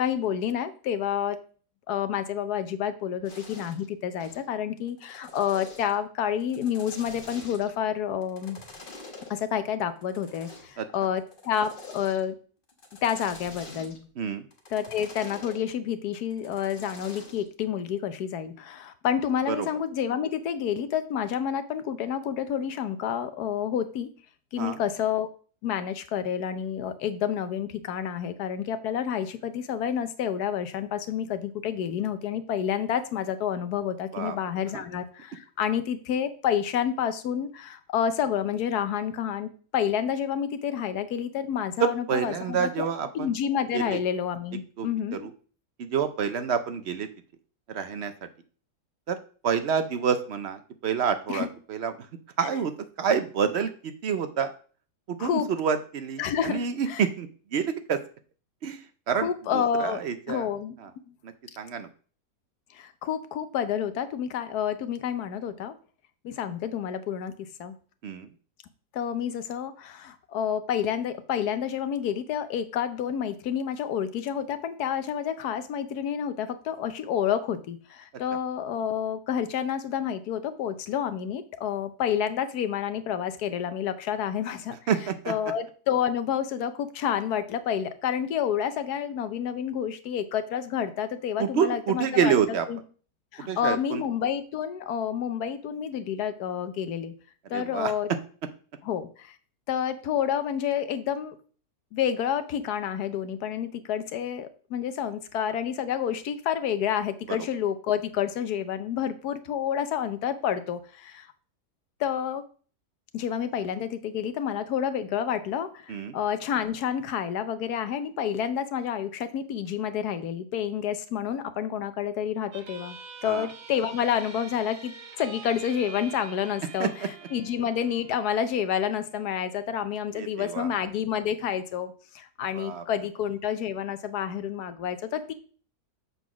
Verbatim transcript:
काही बोलली नाही. तेव्हा अ, माझे बाबा अजिबात बोलत होते, की नाही तिथे जायचं. कारण की अ, त्या काळी न्यूजमध्ये पण थोडंफार अ, असं काय-काय दाखवत होते. अ, अच्छा. त्या अ, त्या जागेबद्दल. हं. तर ते त्यांना थोडी अशी भीतीशी अ, जाणवली, की एकटी मुलगी कशी जाईल. पण तुम्हाला मी बरोबर. सांगू जेव्हा मी तिथे गेली, तर माझ्या मनात पण कुठे ना कुठे थोडी शंका अ, होती, की मी हां. कसं मॅनेज करेल आणि अ, एकदम नवीन ठिकाण आहे. कारण की आपल्याला राहायची कधी सवय नसते. एवढ्या वर्षांपासून मी कधी कुठे गेली नव्हती आणि पहिल्यांदाच माझा तो अनुभव होता, की मी बापरे! बाहेर हां. जाणार आणि तिथे पैशांपासून अ, सगळं म्हणजे राहण-खाहण. पहिल्यांदा जेव्हा मी तिथे राहायला गेली, तर माझा तर अनुभव असा पहिल्यांदा होता, की जेव्हा आपण पीजीमध्ये गेले, राहिलेलो आम्ही. एक तो हं, हं. विचारू, की जेव्हा पहिल्यांदा आपण गेले तिथे राहण्यासाठी, तर पहिला दिवस म्हणा, की पहिला आठवडा, की पहिला काय होतं? काय बदल किती होता? कुठून खूप, सुरुवात केली आणि गेले कसं काय? कारण खूप अ, दुसऱ्या ह्याच्या हो. हां, नक्की सांगा ना. खूप, खूप बदल होता. तुम्ही काय अ, तुम्ही काय म्हणत होता? मी सांगते तुम्हाला पूर्ण किस्सा. हं. तर मी जसं अ, पहिल्यांदा पहिल्यांदा जेव्हा मी गेली तेव्हा एक दोन मैत्रिणी माझ्या ओळखीच्या होत्या, पण त्या अशा माझ्या खास मैत्रिणी नव्हत्या. फक्त अशी ओळख होती. तर अच्छा. अ, घरच्यांना सुद्धा माहिती होतं. पोहोचलो आम्ही नीट. अ, पहिल्यांदाच विमानाने प्रवास केलेला मी लक्षात आहे माझ्या. तर तो अनुभव सुद्धा खूप छान वाटला पहिल्या कारण की एवढ्या सगळ्या नवीन-नवीन गोष्टी एकत्रच घडतात, तर तेव्हा कुठून तुम्हाला एकदम कुठे असं गेले वाटतं होते की आपण? कुठे अ, शाळेत मी कोण? मुंबईतून अ, मुंबईतून मी दिल्लीला अ, गेलेले. अरे तर वाह! अ, हो. तर थोडं म्हणजे एकदम वेगळं ठिकाण आहे दोन्ही पण आणि तिकडचे म्हणजे संस्कार आणि सगळ्या गोष्टी फार वेगळ्या आहेत. बरोबर. तिकडचे लोकं, तिकडचं जेवण भरपूर थोडासा अंतर पडतो. तर जेव्हा मी पहिल्यांदा तिथे गेली, तर मला थोडं वेगळं वाटलं. हं. अ, छान-छान खायला वगैरे आहे आणि पहिल्यांदाच माझ्या आयुष्यात मी पीजीमध्ये राहिलेली. पेइंग गेस्ट म्हणून आपण कोणाकडे तरी राहतो तेव्हा. तर हां. तेव्हा मला अनुभव झाला, की सगळीकडचं जेवण चांगलं नसतं. पीजीमध्ये नीट आम्हाला जेवायला नसतं मिळायचं, तर आम्ही आमचे हे दिवस मग देवा! मॅगीमध्ये खायचो आणि कधी बापरे! कोणतं जेवण असं बाहेरून मागवायचो. तर ती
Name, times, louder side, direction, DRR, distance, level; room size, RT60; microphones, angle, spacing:
voice 1, 0.0-1.4 1.9-8.6 9.3-12.4 13.0-14.0 14.7-24.1 24.5-25.3 25.6-42.8 43.1-45.3 51.3-51.5 52.4-52.5 55.2-55.5 56.2-57.0 59.1-60.0 60.3-60.7 61.1-61.2 62.7-65.7 66.2-67.3 67.6-67.8 68.9-84.7 85.3-92.3 92.7-92.8 93.3-97.1 97.5-98.1 98.8-99.4 99.7-101.3 101.9-111.3 112.0-112.4 113.1-126.9 127.3-135.3, left 9 dB, 75° left, 11 dB, 1.2 m, -29 dB
sound 1, 3.2-3.9 4.2-4.4 4.9-6.0 6.4-7.8 8.2-9.3 10.0-10.8 11.2-12.3 12.7-14.1 14.5-15.6 16.3-17.5, left 3 dB, 35° left, 1.2 m, -45 dB
voice 2, 14.2-14.5 19.5-19.7 24.6-24.8 34.1-34.4 34.7-34.8 41.8-43.3 43.7-44.0 44.8-45.3 45.8-47.1 47.7-48.3 49.1-49.2 49.4-51.9 52.4-54.5 55.1-58.0 58.6-60.5 60.8-60.9 61.2-61.9 68.0-68.3 84.9-85.3 91.4-92.7 93.5-94.0 97.5-98.2 107.3-107.4 115.9-116.2 123.2-123.5 126.8-127.1 130.1-130.7 132.5-132.8, right 7 dB, 60° right, 9 dB, 0.7 m, -28 dB
sound 2, 122.5-129.5, right 5 dB, 90° right, 1.7 m, -46 dB
6.9 x 3.9 x 6.0 m, 0.41 s
omnidirectional pair, 1.7 m